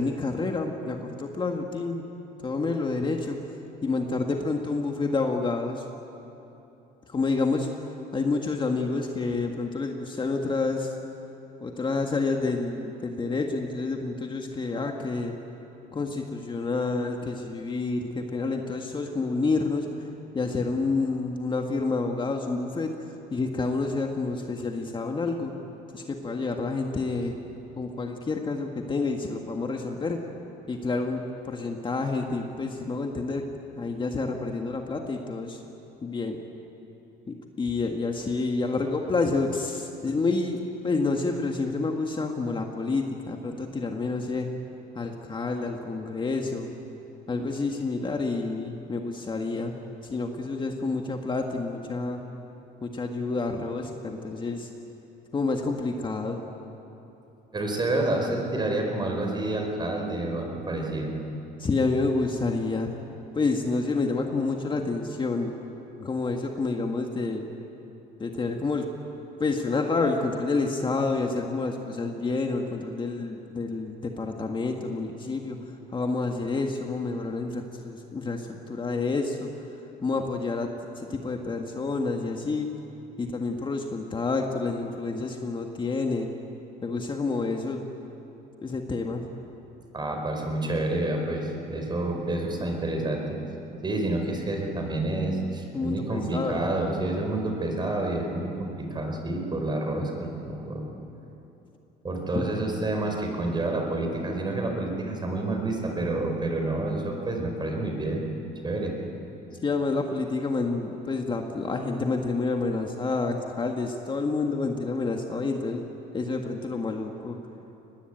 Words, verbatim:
Mi carrera a corto plazo, tío, todo lo derecho y montar de pronto un buffet de abogados. Como digamos, hay muchos amigos que de pronto les gustan otras, otras áreas del, del derecho, entonces de pronto ellos que, ah, que constitucional, que civil, que penal, entonces eso es como unirnos y hacer un, una firma de abogados, un buffet, y que cada uno sea como especializado en algo, entonces que pueda llegar la gente con cualquier caso que tenga y se lo podamos resolver, y claro, un porcentaje, y pues si me hago entender, ahí ya se va repartiendo la plata y todo es bien, y, y así y a largo plazo es muy, pues no sé, pero siempre me ha gustado como la política, de pronto tirarme, no sé, alcalde, al congreso, algo así similar, y me gustaría, sino que eso ya es con mucha plata y mucha, mucha ayuda rosca, entonces es como más complicado. Pero usted, de ¿verdad? ¿Usted tiraría como algo así, alcalde o algo parecido? Sí, a mí me gustaría, pues no sé, me llama como mucho la atención, como eso, como digamos, de, de tener como, el, pues suena raro, el control del Estado y hacer como las cosas bien, o el control del, del departamento, del municipio, ah, vamos a hacer eso, vamos a mejorar la infraestru- infraestructura de eso, vamos a apoyar a ese tipo de personas y así, y también por los contactos, las influencias que uno tiene, me gusta como eso, ese tema. Ah, parece muy chévere, vea, pues eso, eso está interesante. Sí, sino que es que eso también es, Es un es muy mundo pesado. complicado, sí, es un mundo pesado y es muy complicado, sí, por la rosca, como por, por todos esos temas que conlleva la política, sino que la política está muy mal vista, pero, pero no, eso pues me parece muy bien, chévere. Sí, además la política, man- pues la, la gente mantiene muy amenazada, alcaldes, todo el mundo mantiene amenazado y entonces eso de pronto lo maluco.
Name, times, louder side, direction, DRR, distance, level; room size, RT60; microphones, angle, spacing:
voice 1, 0.0-2.0 2.4-3.5 3.8-5.9 7.1-7.8 8.1-11.0 11.6-15.4 15.9-20.1 20.3-25.5 25.9-27.4 27.8-30.2 30.7-33.4 33.8-35.6 36.0-36.4 37.3-44.5 44.9-46.7 47.3-49.7 50.0-52.2 52.8-54.7 55.3-56.4 61.6-62.9 63.3-65.5 66.0-67.5 68.2-68.9 69.4-82.7 83.2-86.3 86.8-87.9 88.6-89.2 95.7-96.6 109.6-115.8 116.1-117.4, left 3 dB, 30° left, 3 dB, 1.7 m, -29 dB
voice 2, 57.5-61.1 89.9-93.4 93.8-100.8 102.0-108.2 108.6-109.0, right 2 dB, 25° right, 2 dB, 4.8 m, -29 dB
23.0 x 20.0 x 9.1 m, 3.0 s
cardioid pair, 110°, 17 cm